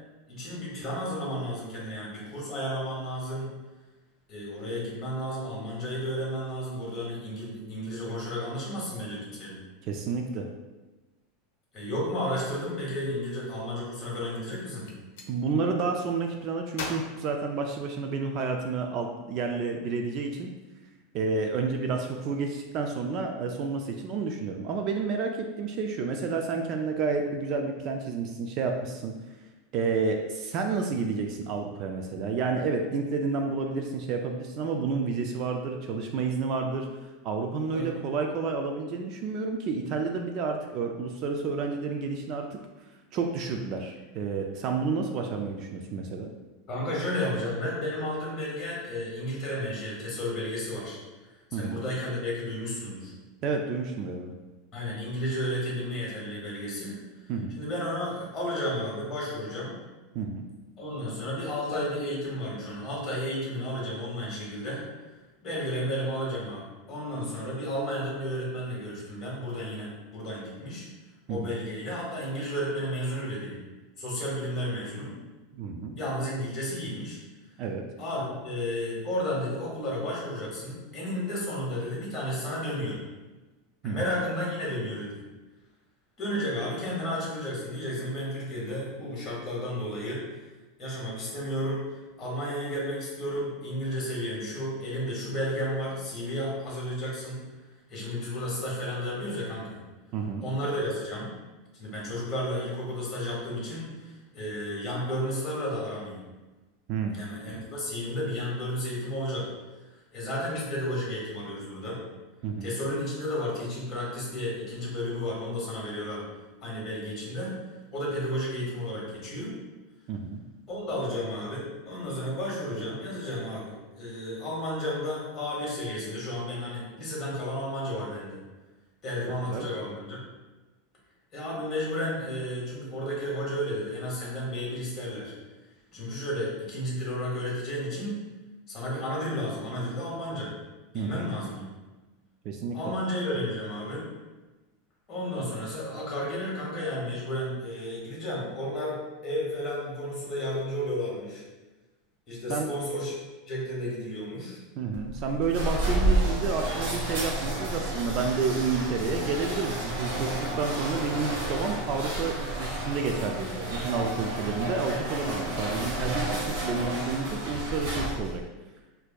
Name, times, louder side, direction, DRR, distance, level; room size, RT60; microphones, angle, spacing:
voice 1, 0.3-3.6 4.3-9.6 11.7-14.9 37.7-37.9 46.7-51.0 51.5-53.1 54.7-57.0 57.6-59.8 60.8-64.8 65.4-70.8 71.3-73.6 74.0-75.2 76.0-77.2 78.0-83.0 83.8-85.2 86.2-90.2 90.8-91.8 92.2-97.4 97.9-99.8 100.4-101.4 101.8-106.2 107.1-109.5 110.1-112.0 112.6-116.2 116.6-117.6 117.9-119.5 120.7-128.4 129.0-130.2 131.3-135.3 135.9-138.3 138.7-140.5 140.9-141.6 142.7-144.1 145.1-151.4 152.3-153.2 153.5-154.6, equal, 25° left, -4 dB, 1.2 m, -32 dB
voice 2, 9.9-10.5 15.3-20.5 21.1-29.1 29.7-36.9 37.2-42.6 43.1-46.3 51.5-51.8 53.4-54.3 57.3-57.5 60.1-60.5 71.3-71.5 75.5-75.9 77.6-77.8 83.8-84.1 100.1-100.5 106.9-107.2 112.4-112.7 120.1-120.4 129.5-129.7 140.9-141.3 142.5-142.9 152.5-152.7 154.8-168.4, right 4 dB, 40° right, 3 dB, 0.3 m, -30 dB
Gunshot gunfire, 14.8-15.3 16.7-18.2, left 3 dB, 75° left, 0.6 m, -40 dB
sound 1, 154.9-168.4, right 1 dB, 90° right, 1.3 m, -30 dB
4.3 x 2.6 x 2.3 m, 1.2 s
supercardioid pair, 155°, 0 cm